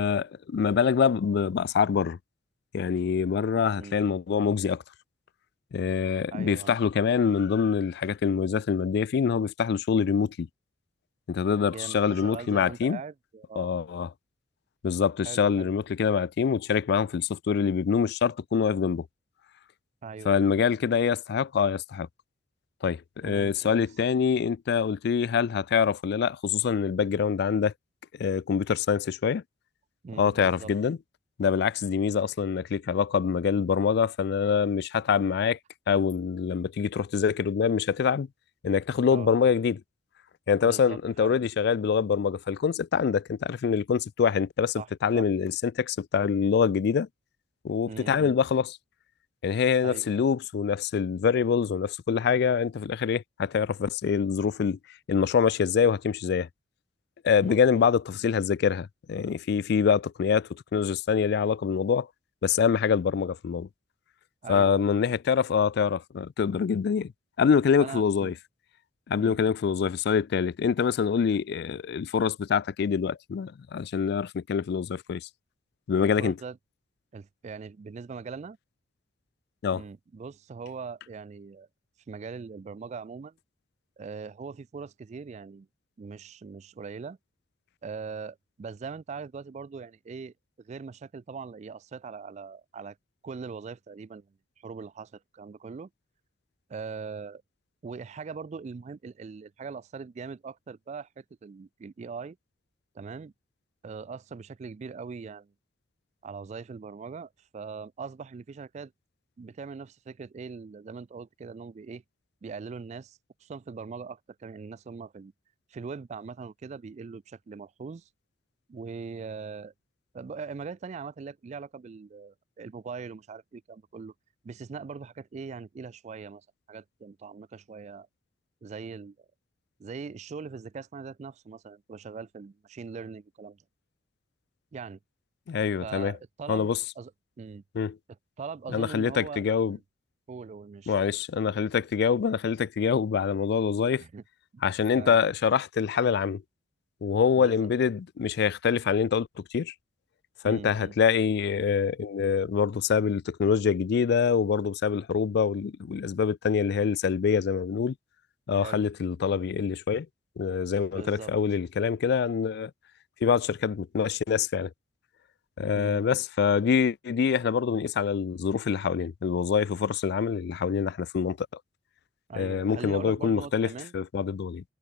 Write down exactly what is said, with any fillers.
ما بالك بقى ب- باسعار بره. يعني بره هتلاقي مم. الموضوع مجزي اكتر. آه، بيفتح ايوه. له كمان من ضمن الحاجات المميزات الماديه فيه ان هو بيفتح له شغل ريموتلي. انت تقدر جامد، تشتغل تشغل ريموتلي زي مع ما انت تيم. قاعد. اه. اه بالظبط، حلو تشتغل حلو. ريموتلي كده مع تيم وتشارك معاهم في السوفت وير اللي بيبنوه، مش شرط تكون واقف جنبهم. ايوه ايوه. فالمجال كده ايه، يستحق اه يستحق. طيب آه، تمام. السؤال التاني انت قلت لي هل هتعرف ولا لا، خصوصا ان الباك جراوند عندك كمبيوتر ساينس شويه. اه امم تعرف بالظبط. جدا. ده بالعكس، دي ميزه اصلا انك ليك علاقه بمجال البرمجه، فانا مش هتعب معاك، او لما تيجي تروح تذاكر قدام مش هتتعب انك تاخد لغه اه برمجه جديده. يعني انت مثلا بالظبط انت فعلا. اوريدي شغال بلغات برمجه، فالكونسبت عندك، انت عارف ان الكونسبت واحد، انت بس صح بتتعلم صح. السنتكس بتاع اللغه الجديده وبتتعامل امم بقى خلاص. يعني هي نفس ايوه اللوبس ونفس الفاريبلز ونفس كل حاجه، انت في الاخر ايه هتعرف بس ايه الظروف ال- المشروع ماشيه ازاي وهتمشي زيها. آه، بجانب بعض التفاصيل هتذاكرها، يعني في في بقى تقنيات وتكنولوجيا ثانيه ليها علاقه بالموضوع، بس اهم حاجه البرمجه في الموضوع. ايوه فمن ايوه. ناحيه تعرف اه تعرف آه، تقدر جدا يعني. قبل ما اكلمك في انا الوظائف قبل ما اكلمك في الوظائف السؤال الثالث، انت مثلا قول لي آه، الفرص بتاعتك ايه دلوقتي، ما- علشان نعرف نتكلم في الوظائف كويس بمجالك الفرص انت. ده الف- يعني بالنسبه لمجالنا. اه. مم. بص هو يعني في مجال البرمجه عموما، آه، هو في فرص كتير يعني، مش مش قليله. آه، بس زي ما انت عارف دلوقتي برضو يعني ايه، غير مشاكل طبعا هي اثرت على على على كل الوظائف تقريبا، يعني الحروب اللي حصلت والكلام ده كله. آه، والحاجه برضو المهم ال- ال- الحاجه اللي اثرت جامد اكتر بقى حته الاي اي. تمام. آه، اثر بشكل كبير قوي يعني على وظائف البرمجه، فاصبح ان في شركات بتعمل نفس فكره ايه ال- زي ما انت قلت كده، انهم بي ايه بيقللوا الناس، وخصوصا في البرمجه اكتر كمان، يعني الناس هم في ال... في الويب عامه وكده بيقلوا بشكل ملحوظ. و آه، مجالات تانية عامة اللي ليها علاقة بالموبايل ومش عارف ايه الكلام ده كله، باستثناء برضو حاجات ايه يعني تقيلة شوية، مثلا حاجات متعمقة شوية، زي ال... زي الشغل في الذكاء الصناعي ذات نفسه، مثلا تبقى شغال في الماشين ليرنينج والكلام ده يعني. ايوه تمام. انا فالطلب بص. أز... مم. مم. الطلب انا اظن ان خليتك هو. تجاوب. قول قول مش. معلش، انا خليتك تجاوب انا خليتك تجاوب على موضوع الوظائف عشان تمام. انت شرحت الحالة العامة، وهو بالظبط. الامبيدد مش هيختلف عن اللي انت قلته كتير. فانت امم هتلاقي آه، ان برضه بسبب التكنولوجيا الجديدة، وبرضه بسبب الحروب بقى وال- والاسباب التانية اللي هي السلبية زي ما بنقول، اه حلو. خلت الطلب يقل شوية. آه، زي ما قلت لك في اول بالظبط. الكلام كده، ان آه، في بعض الشركات بتمشي ناس فعلا. آه، امم بس فدي دي احنا برضو بنقيس على الظروف اللي حوالينا، الوظائف وفرص العمل اللي حوالينا احنا في المنطقة. آه، ايوه، ممكن خليني اقول الموضوع لك يكون برضو نقطة مختلف كمان. في في بعض الدول يعني.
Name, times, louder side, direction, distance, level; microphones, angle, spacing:
voice 1, 0.0-2.2 2.7-4.8 5.7-10.5 11.3-13.0 13.6-14.1 14.8-19.1 20.2-22.1 22.8-27.7 28.2-29.4 30.2-31.0 31.4-35.6 35.9-38.3 38.6-39.8 40.5-47.1 47.6-48.8 49.4-54.8 55.1-56.5 57.2-62.1 62.4-63.7 64.5-67.1 67.4-68.3 69.1-75.3 75.9-76.3 79.6-79.8 135.5-136.1 136.5-136.8 137.8-138.0 138.7-139.8 140.9-144.0 144.6-146.4 147.0-149.3 149.5-149.7 150.4-157.9 158.5-160.1 160.4-162.7 163.2-164.7 165.6-171.5 172.4-174.6, left 6 dB, 55° left, 0.3 m, -25 dB
voice 2, 3.5-4.0 6.3-6.8 11.7-13.7 15.2-15.7 20.0-20.5 23.2-23.8 30.0-31.0 39.1-39.3 40.6-41.4 44.7-44.9 45.1-45.3 47.9-48.4 49.8-50.3 57.4-57.9 64.4-64.9 67.8-68.4 69.2-69.5 76.0-76.6 77.1-78.6 79.8-81.7 82.1-83.4 84.0-85.7 86.0-87.2 87.8-93.0 93.2-94.3 94.6-95.9 96.7-97.4 97.8-102.4 102.9-103.3 103.8-105.5 106.2-108.9 109.4-112.0 112.4-115.3 115.7-118.1 118.7-119.7 120.1-124.1 124.4-128.1 128.6-129.2 129.8-133.6 134.7-135.0 135.8-136.7 137.0-137.1 137.4-137.6 138.4-139.8 140.3-141.0 144.0-144.2 144.5-144.6 144.9-145.2 147.4-147.7 150.4-150.9 158.6-158.8 160.9-161.3 165.7-166.2 172.3-173.9, right 5 dB, 35° right, 0.3 m, -41 dB
head